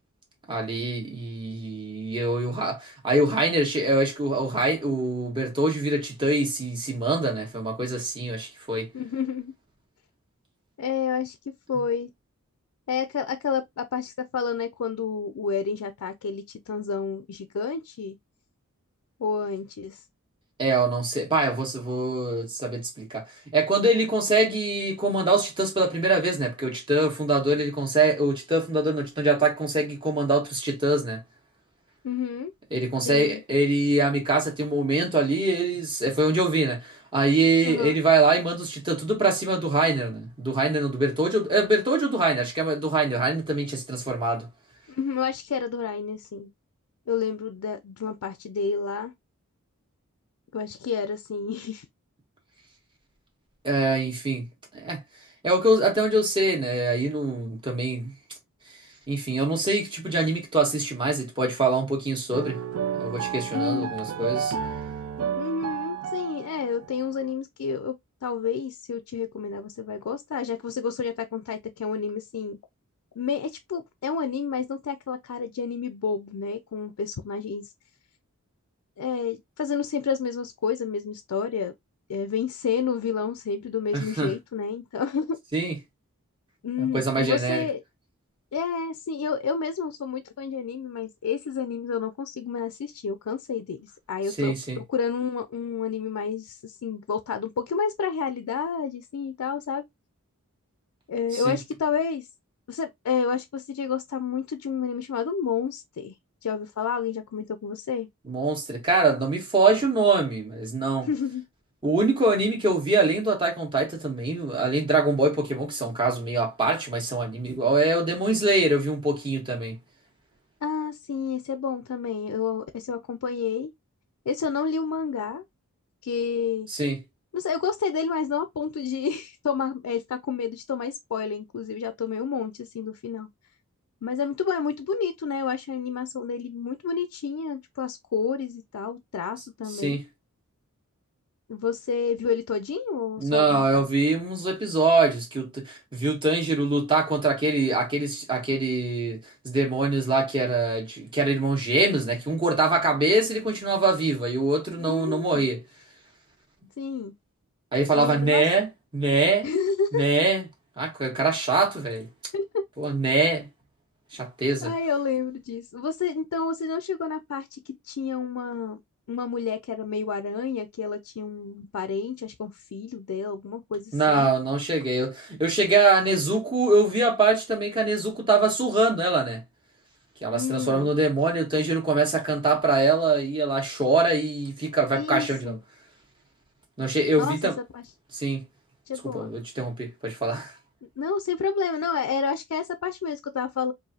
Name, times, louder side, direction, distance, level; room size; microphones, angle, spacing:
voice 1, 0.5-8.9 20.6-23.2 23.5-31.2 32.7-44.5 53.6-54.5 54.7-55.0 55.4-58.1 59.1-62.6 62.9-64.5 83.9-84.3 85.5-85.7 86.8-87.6 94.4-94.8 101.3-101.6 108.3-111.1 111.8-119.8 126.7-127.0 139.7-140.0 143.2-149.2 149.4-155.6 157.7-158.7 158.9-159.5 159.9-160.4 160.8-162.1 162.8-163.5 164.1-164.7 173.9-179.4 180.2-185.6 186.8-187.6 188.1-188.5 189.0-190.5, right 2 dB, 20° right, 1.4 m, -24 dB
voice 2, 8.9-9.5 10.8-11.4 11.7-12.1 12.9-18.2 19.2-20.0 32.0-32.5 33.0-33.4 37.6-38.0 44.9-46.5 47.1-49.1 50.5-51.9 63.5-63.9 65.3-67.9 68.2-72.6 73.2-77.7 79.0-81.7 82.1-85.4 86.6-87.8 88.5-99.8 101.1-102.3 102.7-106.1 106.4-108.1 111.0-111.4 120.6-123.7 124.3-125.4 126.0-126.7 127.3-133.3 134.0-140.0 141.5-143.9 154.8-155.5 156.8-157.1 157.9-158.5 159.4-160.0 162.3-162.6 164.6-168.8 169.1-174.3 180.3-180.9 184.9-185.6 187.2-187.8 188.9-189.3 191.0-193.7, left 6 dB, 85° left, 0.4 m, -29 dB
sound 1, 62.3-67.0, right 8 dB, 75° right, 0.4 m, -31 dB
4.7 x 2.6 x 2.7 m
head